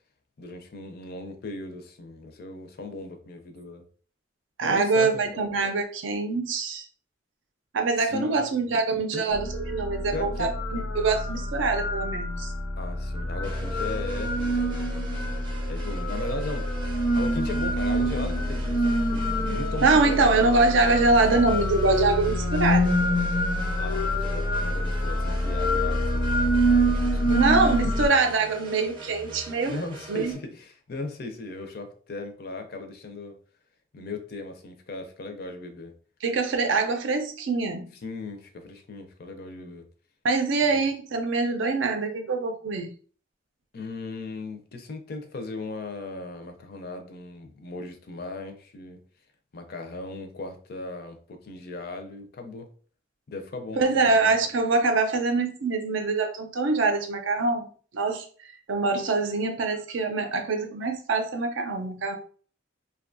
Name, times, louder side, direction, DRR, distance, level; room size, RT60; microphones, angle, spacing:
voice 1, 0.4-3.8 4.6-5.5 8.0-8.8 9.1-9.2 10.1-10.6 12.8-15.0 15.7-16.7 17.1-20.6 23.8-26.3 26.8-27.3 29.7-33.4 33.9-35.9 38.0-39.9 40.7-40.8 43.7-49.0 49.5-52.7 53.3-54.3, left 2 dB, 50° left, 6 dB, 0.4 m, -37 dB
voice 2, 4.6-6.9 7.7-12.5 19.8-23.0 27.3-29.7 30.1-30.3 36.2-37.9 40.2-42.9 53.8-57.7 57.9-58.2 58.7-62.2, right 3 dB, 70° right, 5 dB, 0.5 m, -24 dB
sound 1, 9.3-28.1, equal, 85° left, 0.7 m, -26 dB
sound 2, 13.4-30.3, right 2 dB, 25° right, 0.6 m, -42 dB
2.6 x 2.2 x 2.5 m, 0.42 s
head